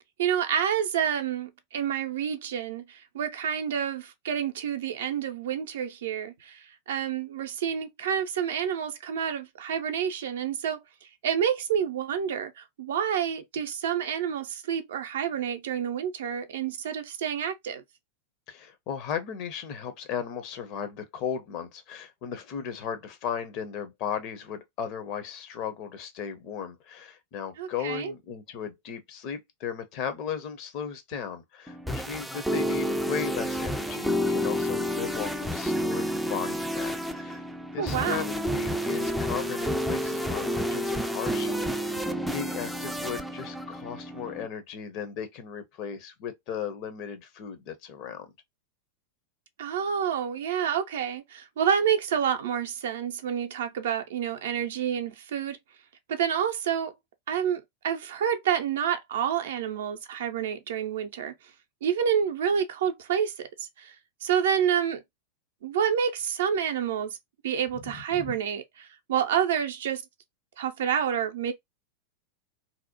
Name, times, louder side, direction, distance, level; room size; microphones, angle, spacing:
voice 1, 0.2-10.8 11.2-17.8 27.6-28.1 37.8-38.3 49.6-55.6 56.1-56.9 57.3-61.3 61.8-63.5 63.8-63.9 64.2-65.0 65.6-67.2 67.4-70.0 70.6-71.5, right 8 dB, 60° right, 0.5 m, -28 dB
voice 2, 18.5-37.5 37.7-42.0 42.3-48.3 67.9-68.4, left 7 dB, 40° left, 0.6 m, -36 dB
sound 1, 31.7-44.5, equal, ahead, 0.3 m, -30 dB
2.7 x 2.0 x 2.7 m
figure-of-eight pair, 90°, 0 cm